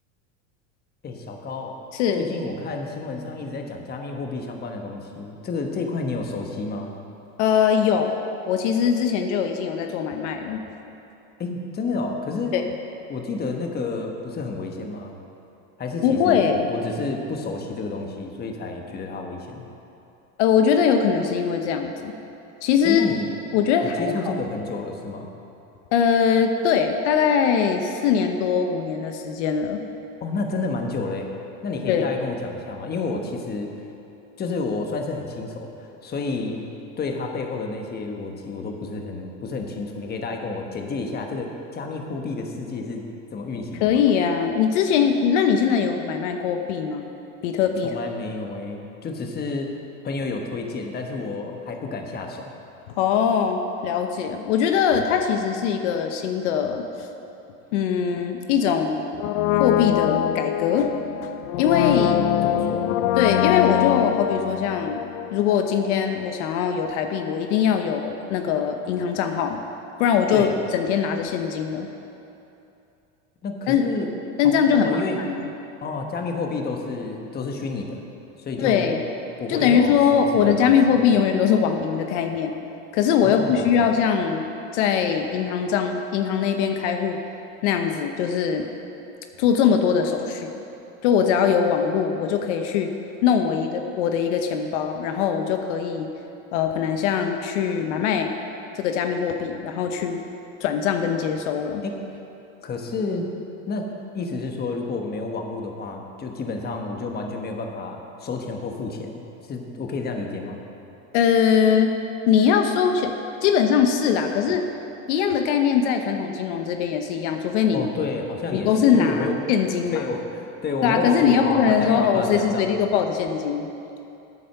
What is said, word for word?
哎，小高，最近我是，看新闻上一直在讲加密货币相关的东西，这个这一块你有熟悉吗？呃，有，我其实之前就已经有在做买卖了。哎，真的哦。可是对，我记得那个不是很危险吗？还是不其实我会，只是不熟悉这个东西，所以才觉得它危险？呃，我觉得有可能是因为这样子。其哎，那实你我觉得有接触这个还好，很久了是吗？呃，对，大概四年多五年的时间了。哦，那真的蛮久嘞。那你可以大概跟我对，讲一下吗？因为我其实就是我算是很新手，所以对它背后的那些逻辑我都不是很不是很清楚。你可以大概跟我简介一下这个加密货币的世界是怎么运行的可吗？以啊。你之前，那你现在有买卖过币吗？比特币的？从来没有诶，就只是朋友有推荐，但是我还不敢下手。哦，了解。我觉得它其实是一个新的，嗯，一种货币的改革，因为怎么说？对，因为我就好比说像，如果今天我想要有台币，我一定要有那个银行账号嘛，不然我就对，整天拿着现金了。那可是但但这样就很哦哦，因为麻烦。哦，加密货币都是都是虚拟的，所以就对，不就等于会有实说我的加密质的东西。货币永远都是网银的概念，可是我又不哦，需要像在银行账银行那边开户那样子，就是做这么多的手续。就我只要有网络，我就可以去弄我一个我的一个钱包，然后我就可以呃，可能像去买卖这个加密货币，然后去转账跟接收了。哎，可是那意思是说，如果没有网络的话，就基本上我就完全没有办法收钱或付钱，是我可以这样理解吗？呃，你要收钱，基本上是啦。可是，一样的概念在传统金融这边也是一样，除非哦，你对，好像也是，你都是因为我拿现又，金嘛，对，我对啊。我们都可是你又不可是拿能说哦，我随时台湾嘛，对随地都抱着现金。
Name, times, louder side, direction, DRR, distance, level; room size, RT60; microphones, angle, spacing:
voice 1, 1.0-1.8 2.1-6.9 11.4-12.6 13.1-15.1 15.8-19.6 22.8-23.3 23.8-25.3 30.2-31.3 31.6-33.7 34.4-36.6 37.0-43.0 43.3-44.0 47.8-49.7 50.0-52.5 62.0-62.1 62.4-62.9 70.3-70.6 73.4-74.1 74.4-74.5 74.8-75.2 75.8-78.0 78.4-78.9 79.4-80.8 83.2-83.9 101.8-101.9 102.6-103.3 103.7-109.2 109.5-110.6 117.7-119.4 119.9-122.7, left 3 dB, 25° left, 3 dB, 1.3 m, -30 dB
voice 2, 1.9-2.2 7.4-8.2 8.5-10.6 12.5-12.6 16.0-16.7 20.4-22.1 22.6-23.1 23.5-24.4 25.9-29.8 31.9-32.1 43.8-47.1 47.4-47.9 53.0-56.9 57.7-59.0 59.5-60.9 61.2-61.3 61.6-62.2 63.2-65.0 65.3-69.6 70.0-71.9 73.7-73.8 74.4-75.5 78.6-79.0 79.5-82.5 82.9-84.4 84.7-87.2 87.6-88.7 89.4-90.5 91.0-92.9 93.2-96.1 96.5-98.3 98.7-100.2 100.6-101.8 111.1-111.9 112.3-113.1 113.4-114.7 115.1-117.9 118.5-120.1 120.8-123.7, left 7 dB, 75° left, 5 dB, 1.0 m, -21 dB
Brass instrument, 59.1-66.0 66.3-66.4, left 12 dB, 55° left, 0.6 m, -24 dB
9.4 x 9.1 x 6.7 m, 2.8 s
supercardioid pair, 125°, 36 cm